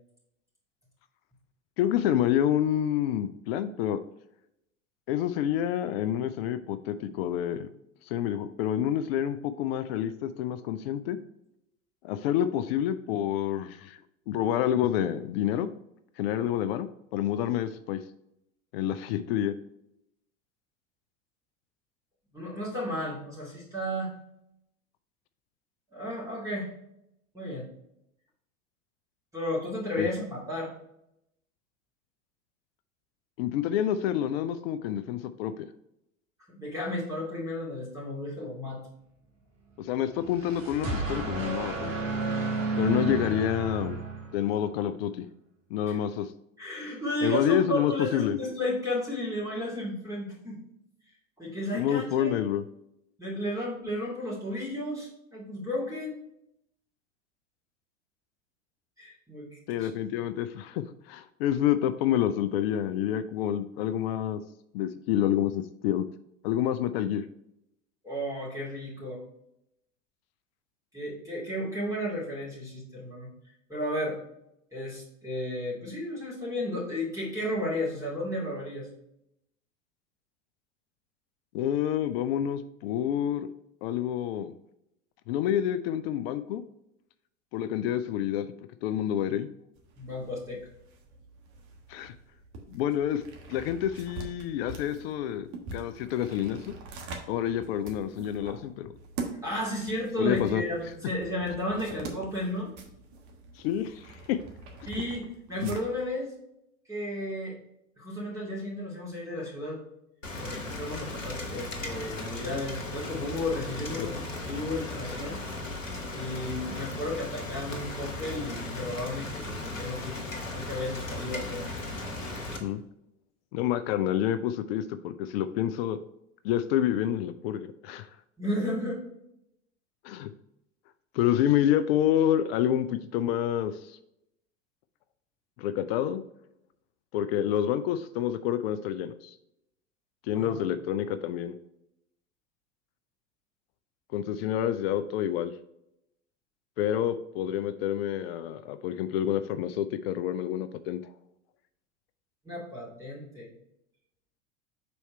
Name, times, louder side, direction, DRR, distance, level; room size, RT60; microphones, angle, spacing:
voice 1, 1.8-4.0 5.1-7.7 8.1-11.2 12.0-14.0 14.3-15.7 16.2-18.0 18.7-19.5 30.0-30.1 33.4-35.7 39.8-41.9 42.8-44.0 44.3-45.3 45.7-46.3 47.2-48.3 51.7-52.6 59.7-64.4 64.7-66.1 66.4-67.2 81.5-83.5 83.8-84.5 85.3-86.6 87.5-88.5 88.8-89.5 91.9-92.1 92.7-93.2 93.5-96.7 97.3-98.9 100.2-100.6 103.6-104.4 105.6-105.7 114.0-114.1 122.6-122.8 123.5-126.0 126.4-128.1 130.0-130.3 131.1-134.0 135.6-136.2 137.1-139.4 140.3-141.5 144.1-145.5 146.8-151.1, left 10 dB, 55° left, 12 dB, 0.5 m, -28 dB
voice 2, 22.3-24.1 25.9-26.7 27.3-27.7 29.3-30.7 36.5-38.8 45.9-46.0 46.6-50.6 51.4-52.3 53.2-56.2 59.0-60.2 68.0-69.2 70.9-73.3 73.7-74.2 74.7-78.9 90.0-90.6 99.4-102.7 104.9-106.3 106.9-107.5 108.0-109.8 110.4-115.4 116.1-121.7 128.4-129.0 140.3-140.6 152.4-153.5, left 1 dB, 10° right, -6 dB, 2.3 m, -33 dB
sound 1, 40.1-44.7, right 3 dB, 80° right, 1.8 m, -32 dB
sound 2, 89.8-106.1, right 3 dB, 50° right, 1.4 m, -44 dB
Rain, 110.2-122.6, left 2 dB, 90° left, 1.2 m, -37 dB
5.6 x 4.2 x 4.3 m, 0.80 s
hypercardioid pair, 85°, 38 cm